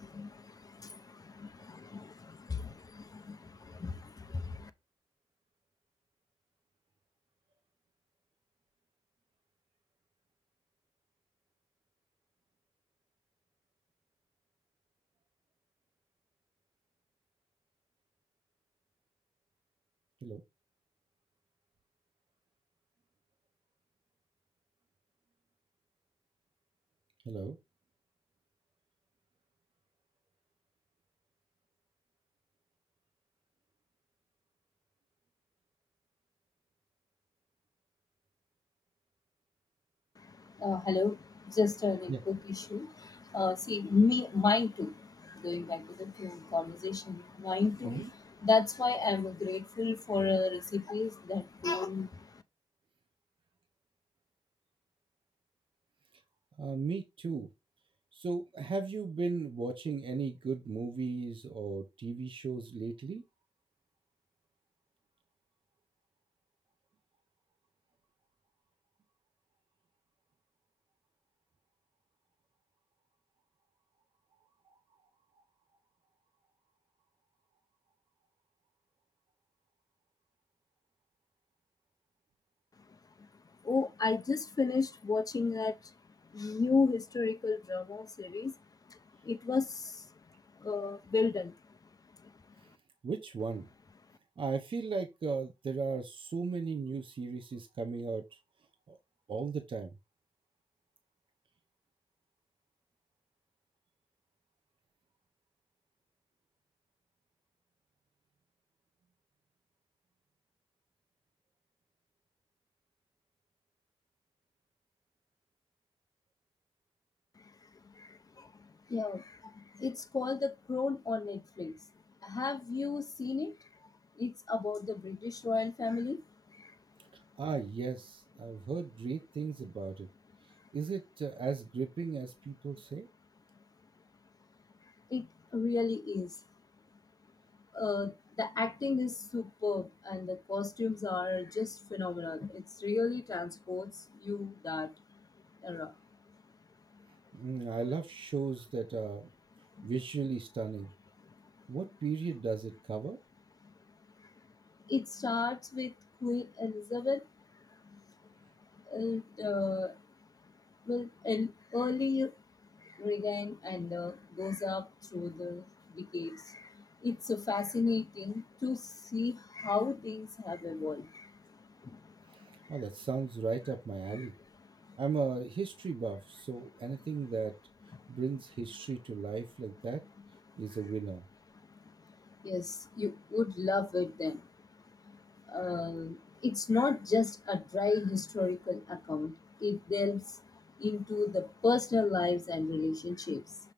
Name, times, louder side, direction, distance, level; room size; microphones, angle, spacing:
voice 1, 0.0-4.7 40.2-52.4 83.6-85.8 86.3-88.5 88.9-89.0 89.2-90.1 90.6-91.5 118.0-118.5 118.9-121.8 122.2-123.6 124.2-126.2 126.5-126.7 135.1-136.3 137.7-144.9 145.6-145.9 149.8-149.9 154.9-155.9 156.2-157.2 157.9-158.0 158.9-160.0 160.8-162.3 162.8-171.3 171.8-172.8 174.1-174.3 174.9-175.0 182.4-184.5 185.0-185.2 185.5-189.3 189.6-190.4 190.8-193.6, left 4 dB, 45° left, 0.9 m, -33 dB
voice 2, 27.2-27.6 42.1-42.2 47.8-48.1 56.6-57.5 58.1-63.2 74.7-74.8 93.0-93.7 94.4-98.4 98.9-99.0 99.3-99.9 127.4-130.1 130.7-133.1 147.3-149.3 149.8-150.9 151.7-153.2 172.3-174.3 175.0-177.5 178.1-180.0 180.6-181.2, right 4 dB, 75° right, 1.2 m, -36 dB
7.3 x 3.2 x 5.3 m
wide cardioid pair, 80°, 9 cm